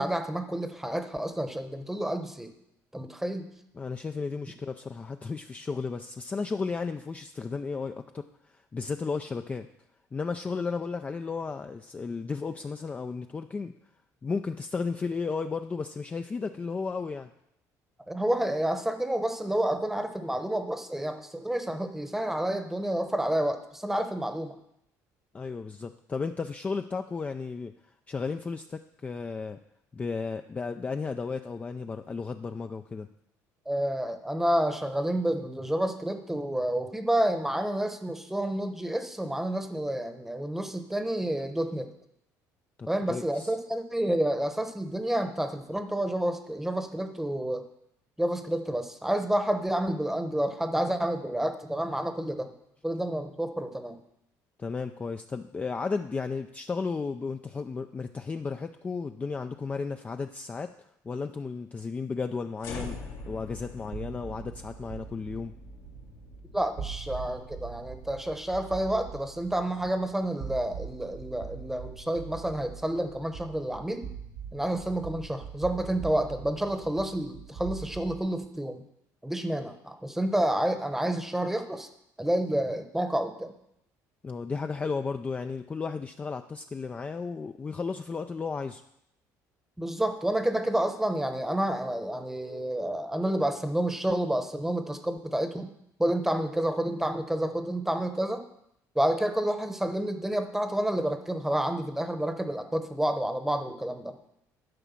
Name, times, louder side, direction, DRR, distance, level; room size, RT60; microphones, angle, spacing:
voice 1, 0.0-2.5 2.9-3.5 18.1-24.6 33.7-41.9 42.9-47.7 48.2-52.5 52.8-54.0 66.5-74.1 74.5-78.8 79.2-81.9 82.2-83.5 89.8-95.7 96.0-98.4 98.9-104.2, right 1 dB, 5° right, 8 dB, 0.9 m, -29 dB
voice 2, 3.8-9.7 10.1-13.7 14.2-17.3 25.3-27.7 28.1-29.6 29.9-33.1 42.8-43.6 54.6-60.7 61.0-63.0 63.2-65.5 84.2-88.8, left 4 dB, 20° left, 7 dB, 0.4 m, -34 dB
sound 1, 62.6-68.9, left 4 dB, 85° left, 2.2 m, -45 dB
sound 2, 63.1-78.2, right 7 dB, 90° right, 2.4 m, -43 dB
11.0 x 4.9 x 7.1 m, 0.78 s
cardioid pair, 115°, 7 cm